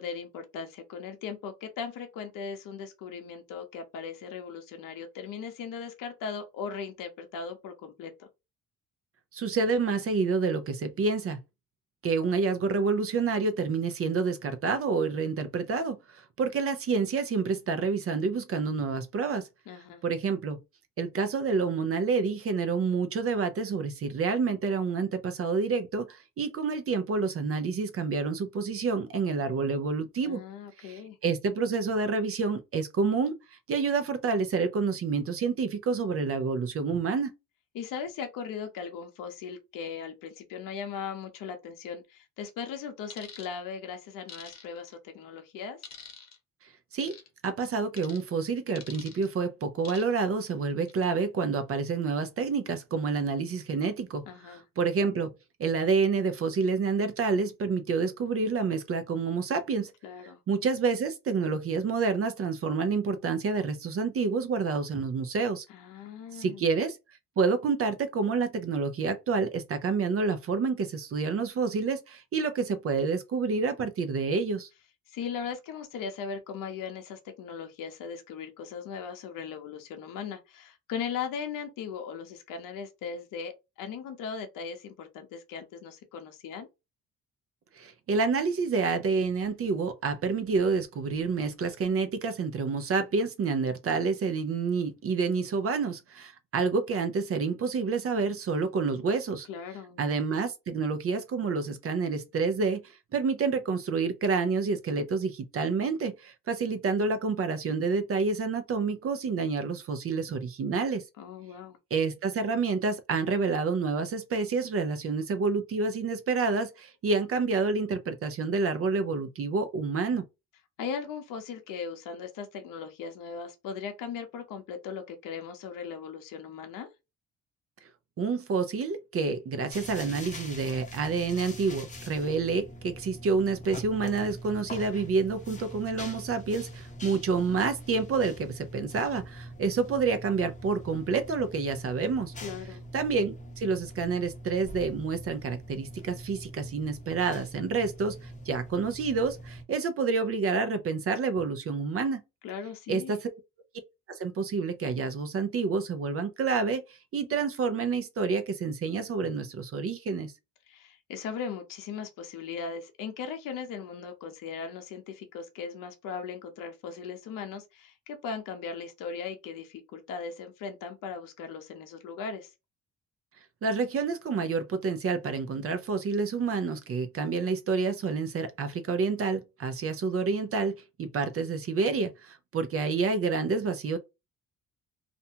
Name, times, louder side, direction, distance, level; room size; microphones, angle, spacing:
voice 1, 0.0-8.3 19.7-20.0 30.2-31.2 37.7-45.8 54.3-54.6 60.0-60.4 65.7-66.6 75.1-86.7 99.5-100.0 111.2-111.8 120.8-126.9 142.4-142.8 152.4-153.2 160.7-172.5, left 6 dB, 75° left, 0.7 m, -38 dB
voice 2, 9.3-11.4 12.0-19.5 20.0-20.6 21.0-30.4 30.8-37.3 46.9-47.1 47.4-55.3 55.6-59.9 60.5-65.6 66.3-67.0 67.4-74.7 87.8-99.5 100.0-111.0 111.9-120.2 128.2-142.3 142.9-152.2 152.9-153.2 154.1-156.8 157.1-160.3 173.6-180.7 181.0-184.0, right 4 dB, 45° right, 0.5 m, -28 dB
sound 1, 43.1-43.5 44.3-44.9 45.8-46.4 47.0-47.3 48.0-48.2 48.8-49.3 49.8-50.2 50.7-50.9, left 6 dB, 50° left, 0.9 m, -46 dB
sound 2, 129.7-149.6, equal, 25° left, 0.7 m, -43 dB
2.5 x 2.1 x 2.7 m
cardioid pair, 95°, 33 cm